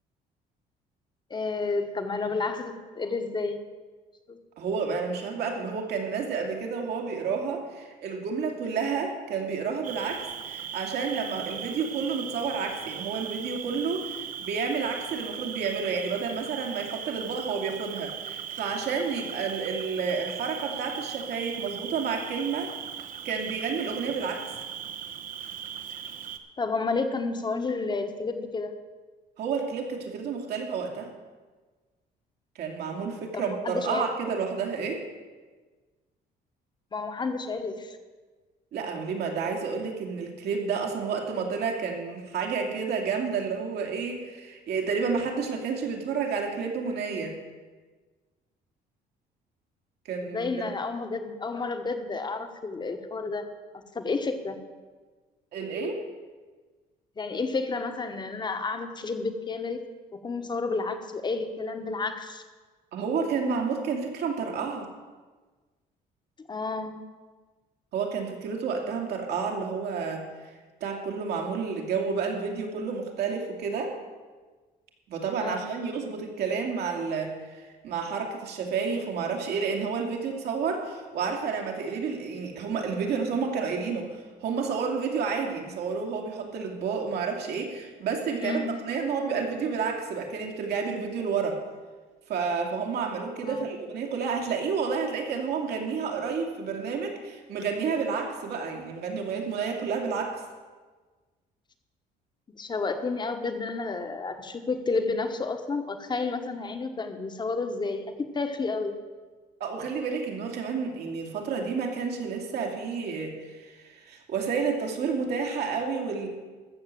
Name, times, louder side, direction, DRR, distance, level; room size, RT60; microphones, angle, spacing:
voice 1, 1.3-3.6 4.3-4.4 26.6-28.7 33.3-34.1 36.9-38.0 50.2-53.5 53.7-54.6 57.2-59.8 60.1-62.4 66.5-67.1 75.4-75.7 88.4-88.8 93.5-93.7 102.6-109.0, left 3 dB, 25° left, 7 dB, 1.4 m, -31 dB
voice 2, 4.6-22.7 23.2-24.5 29.4-31.1 32.6-35.0 38.7-47.4 50.0-50.7 55.5-56.0 62.9-64.9 67.9-70.5 70.8-73.9 75.1-91.6 92.3-100.4 109.6-116.3, right 5 dB, 70° right, 1 dB, 2.6 m, -30 dB
Cricket, 9.8-26.4, right 8 dB, 55° right, 1.1 m, -38 dB
14.0 x 6.8 x 7.6 m, 1.4 s
cardioid pair, 110°, 17 cm